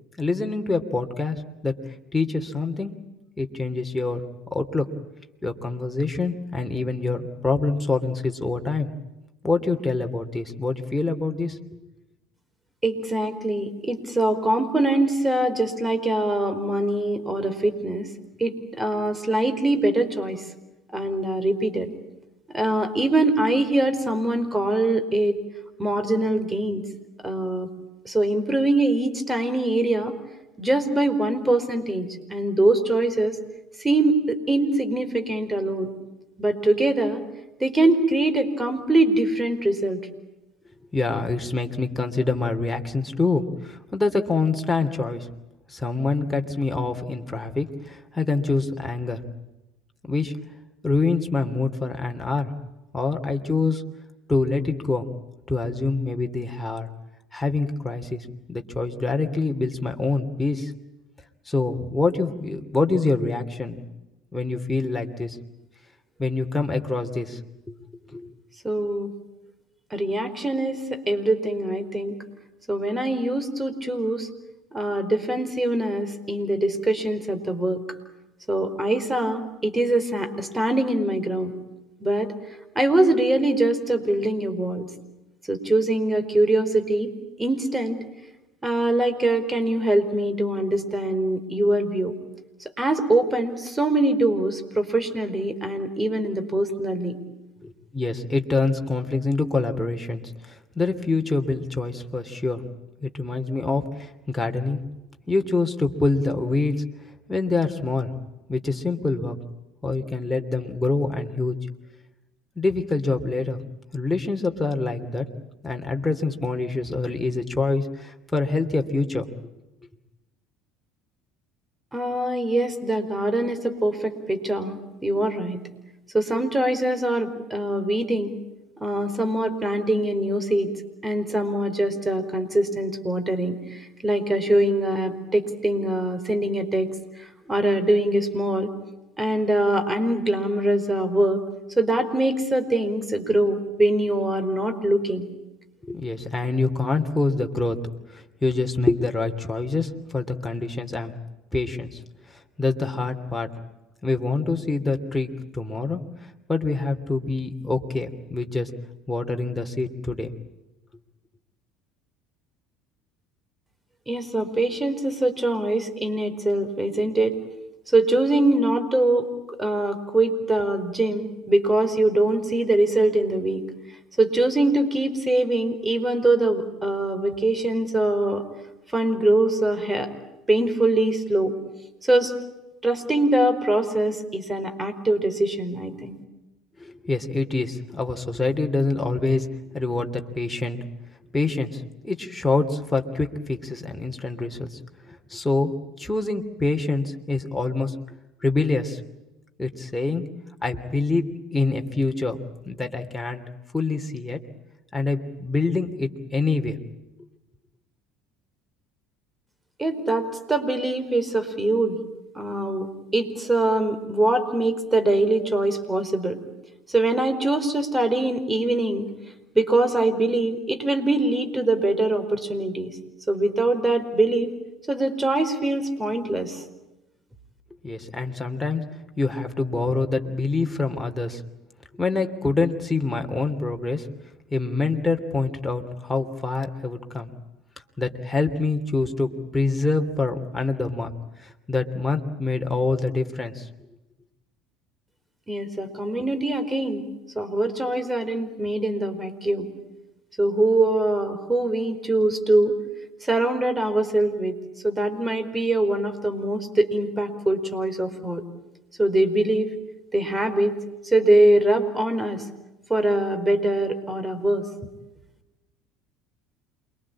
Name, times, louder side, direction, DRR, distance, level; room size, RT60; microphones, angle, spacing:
voice 1, 0.2-1.7 2.1-3.0 3.4-4.3 4.5-4.9 5.4-8.9 9.4-11.6 40.9-45.3 45.7-49.2 50.1-50.3 50.8-52.5 52.9-53.8 54.3-55.1 55.5-56.9 57.3-60.7 61.5-63.8 64.3-65.4 66.2-67.4 67.7-67.8 68.1-68.3 97.6-100.2 100.5-102.6 103.0-104.9 105.3-106.8 107.3-108.1 108.5-109.4 109.8-111.6 112.6-113.6 113.9-115.3 115.6-119.3 145.8-151.1 151.5-152.0 152.6-153.5 154.0-156.0 156.5-158.7 159.1-160.3 186.8-190.8 191.3-194.8 195.3-198.0 198.4-199.0 199.6-200.3 200.6-202.4 202.7-203.4 203.7-204.4 204.9-206.8 227.8-228.9 229.2-231.4 231.9-234.1 234.5-237.3 238.0-241.1 241.4-243.7, left 3 dB, 10° left, 4 dB, 3.0 m, -25 dB
voice 2, 12.8-18.1 18.4-20.4 20.9-21.9 22.5-25.4 25.8-26.8 27.2-27.7 28.0-30.2 30.6-33.4 33.8-35.9 36.4-37.2 37.6-40.0 68.6-69.1 69.9-72.2 72.7-74.3 74.7-77.8 78.5-81.5 82.0-82.3 82.7-84.9 85.5-87.1 87.4-88.0 88.6-92.2 92.8-97.2 121.9-125.6 126.1-128.4 128.8-130.7 131.0-136.9 137.2-138.7 139.2-141.4 141.8-145.3 164.1-167.4 167.9-169.3 169.6-173.6 174.2-178.4 178.9-180.1 180.5-181.5 182.0-182.3 182.8-186.2 209.8-212.0 212.3-216.4 216.9-219.1 219.5-223.0 223.3-224.5 224.9-226.6 245.5-247.1 247.3-249.7 250.4-252.8 253.2-254.6 254.8-258.4 259.0-259.7 260.1-260.8 261.0-262.4 262.9-264.7, right 1 dB, 15° right, 10 dB, 4.7 m, -23 dB
28.5 x 23.5 x 8.7 m, 0.98 s
hypercardioid pair, 65°, 0 cm